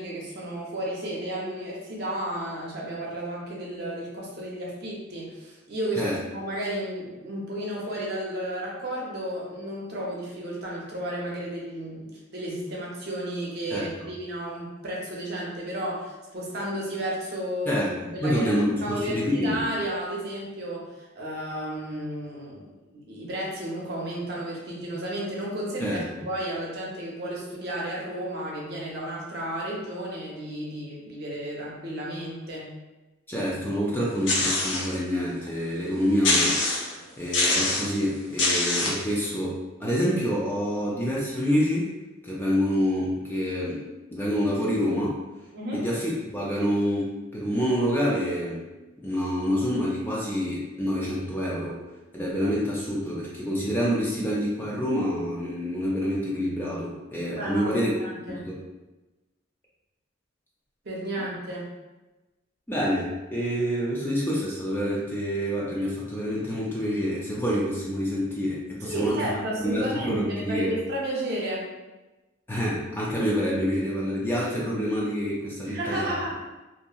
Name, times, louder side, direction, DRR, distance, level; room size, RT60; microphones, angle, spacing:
voice 1, 0.0-12.1 12.3-17.8 18.1-18.5 18.8-26.0 26.2-32.7 45.5-45.9 57.4-58.4 60.8-61.7 68.8-71.7 75.6-76.3, right 1 dB, 50° right, -3 dB, 0.7 m, -33 dB
voice 2, 17.7-19.6 25.8-26.2 33.3-36.6 36.8-41.9 42.2-45.2 45.7-48.6 49.0-51.8 52.1-57.9 58.3-58.5 62.7-69.3 69.6-70.7 72.5-76.1, equal, 10° left, -5 dB, 0.4 m, -27 dB
sound 1, 34.3-35.0 35.5-35.6 36.2-37.0 37.3-37.9 38.4-39.0, left 2 dB, 60° left, 0.5 m, -24 dB
2.7 x 2.6 x 2.3 m, 1.1 s
head